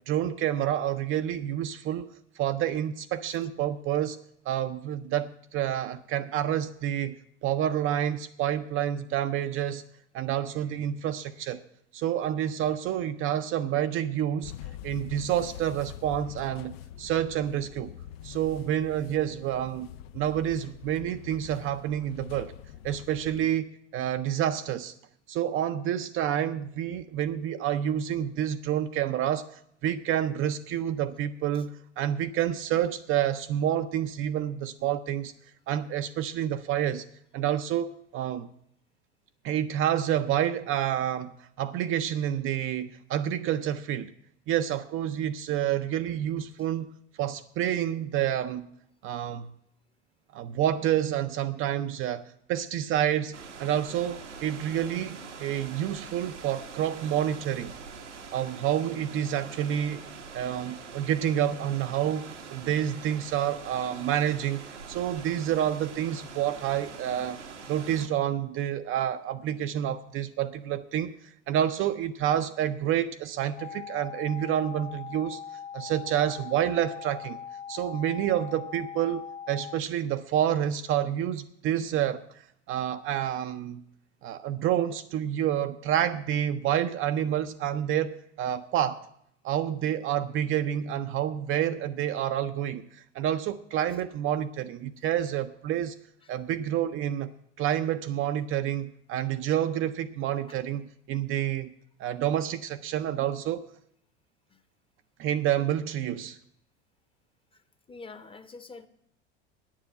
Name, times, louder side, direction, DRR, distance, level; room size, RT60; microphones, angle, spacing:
voice 1, 0.0-2.1 2.4-4.2 4.5-9.8 10.1-11.6 11.9-14.5 14.8-17.9 18.2-19.9 20.1-22.5 22.8-23.7 23.9-24.9 25.3-35.3 35.7-37.0 37.3-38.5 39.4-44.1 44.5-46.9 47.2-48.7 49.0-49.5 50.3-57.8 58.3-60.1 60.3-67.4 67.7-75.4 75.7-77.4 77.7-83.8 84.2-89.0 89.4-96.0 96.3-97.3 97.6-101.7 102.0-103.7 105.2-106.4, right 10 dB, 35° right, 9 dB, 0.6 m, -28 dB
sound 1, 14.4-23.5, left 11 dB, 55° left, 0.6 m, -45 dB
sound 2, 53.3-68.1, right 5 dB, 80° right, 1.2 m, -44 dB
sound 3, 73.6-79.8, left 8 dB, 75° left, 1.0 m, -41 dB
voice 2, 107.9-108.9, left 3 dB, 15° left, 11 dB, 0.9 m, -47 dB
9.9 x 7.4 x 8.8 m, 0.72 s
figure-of-eight pair, 70°, 35 cm